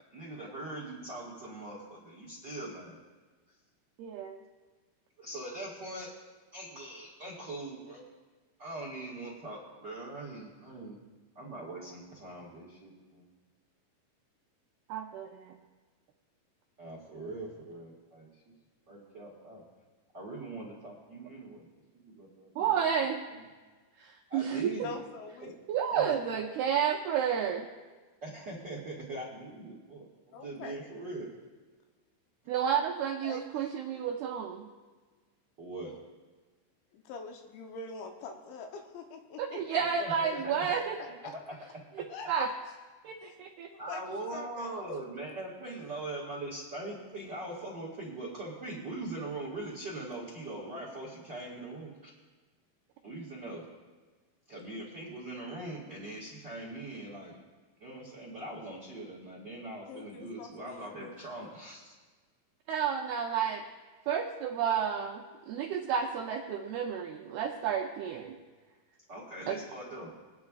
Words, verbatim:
Nigga that heard you talking to the motherfucker, you still not. Yeah. So at that point, I'm good. I'm cool, bro. I don't even want to talk, bro. I ain't, I ain't, I'm not wasting time with this shit. Bro. I feel that. Uh, for real, for real. Like, she's pretty capped out. I really wanted to talk to you anyway. Boy! I did. I'm so weak. You're the camper. I did, boy. I'm just being for real. So why the fuck you was pushing me with Tom? For what? Tell us you really want to talk to her. Yeah, like what? I was, man. Pete, Lord, my little stink. Pete, I was fucking with Pete. Well, come Pete, we was in the room really chilling low key though, right before she came in the room. We was in there. Cause me and Pink was in the room, and then she came in, like, you know what I'm saying? But I was on chill that night. Then I was feeling good too. I was out there patrolling. Hell no, like, first of all, niggas got selective memory. Let's start there. Okay, let's start there.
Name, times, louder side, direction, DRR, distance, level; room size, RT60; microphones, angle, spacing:
voice 1, 0.1-3.0 5.2-6.1 6.5-8.0 8.6-11.0 11.3-13.3 16.8-18.4 18.9-19.6 20.1-21.7 21.9-22.5 23.3-23.4 24.3-24.9 25.4-25.5 25.9-26.2 28.2-31.3 35.6-35.9 40.0-40.7 43.8-52.1 53.0-53.6 54.5-57.4 57.8-61.9 69.1-70.1, right 2 dB, 55° right, -4 dB, 1.1 m, -41 dB
voice 2, 4.0-4.4 14.9-15.5 22.6-23.2 24.0-24.7 25.7-27.7 32.5-34.6 39.4-41.0 42.0-42.5 43.0-43.7 62.7-63.6 64.1-68.4 69.5-69.6, right 8 dB, 85° right, 0 dB, 2.3 m, -31 dB
voice 3, 24.8-25.5 30.3-30.9 33.2-34.1 36.9-39.8 40.3-40.4 41.0-41.3 42.1-42.3 43.2-43.4 43.7-44.0 44.3-45.0 59.9-61.2, left 4 dB, 80° left, 3 dB, 3.1 m, -45 dB
24.0 x 9.5 x 2.4 m, 1.4 s
omnidirectional pair, 5.4 m